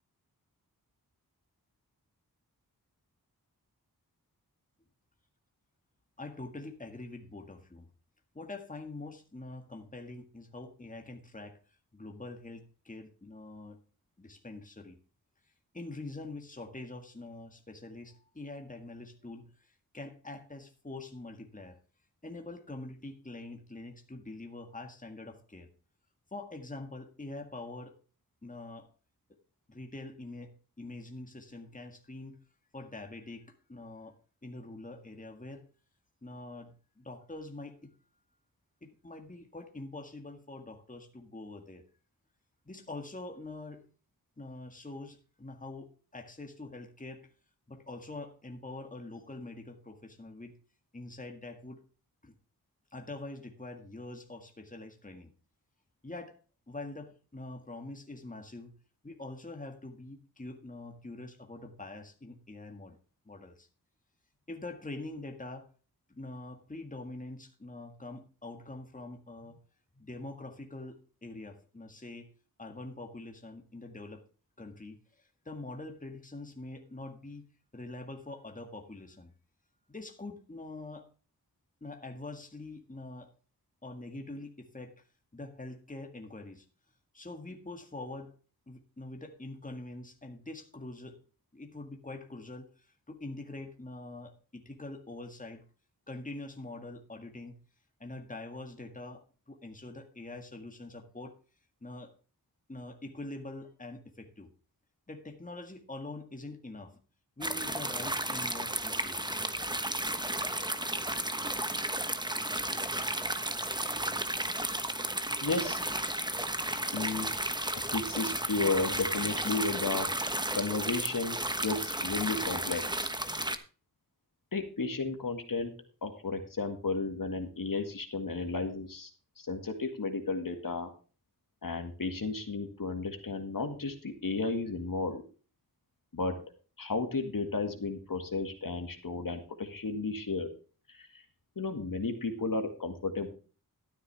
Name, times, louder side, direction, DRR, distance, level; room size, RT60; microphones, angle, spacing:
voice 1, 6.2-7.9 8.3-11.6 11.9-13.8 14.2-15.0 15.7-21.8 22.2-25.7 26.3-27.9 28.4-28.9 29.7-32.4 32.7-34.2 34.4-35.7 36.2-37.9 38.8-41.8 42.7-43.8 44.4-47.3 47.7-50.6 50.9-51.8 52.2-52.3 52.9-55.3 56.0-56.3 56.7-58.8 59.0-63.0 63.3-63.7 64.5-65.7 66.2-69.6 69.9-72.3 72.6-74.2 74.6-77.5 77.7-79.3 79.9-81.1 81.8-83.3 83.8-85.0 85.3-86.7 87.1-88.3 88.7-91.2 91.5-95.6 96.1-97.6 98.0-101.4 101.8-102.1 102.7-104.5 105.1-107.0 107.4-109.4, left 2 dB, 20° left, 4 dB, 1.9 m, -44 dB
sound 1, 107.4-123.6, right 1 dB, 10° right, 1.2 m, -33 dB
voice 2, 115.4-115.8 116.9-117.3 117.9-120.1 120.5-123.1 124.5-125.7 126.0-129.1 129.4-130.9 131.6-135.2 136.1-136.4 136.8-140.5 140.9-141.2 141.6-143.3, left 3 dB, 60° left, 5 dB, 2.0 m, -33 dB
13.0 x 9.5 x 3.4 m, 0.37 s
wide cardioid pair, 70°, 38 cm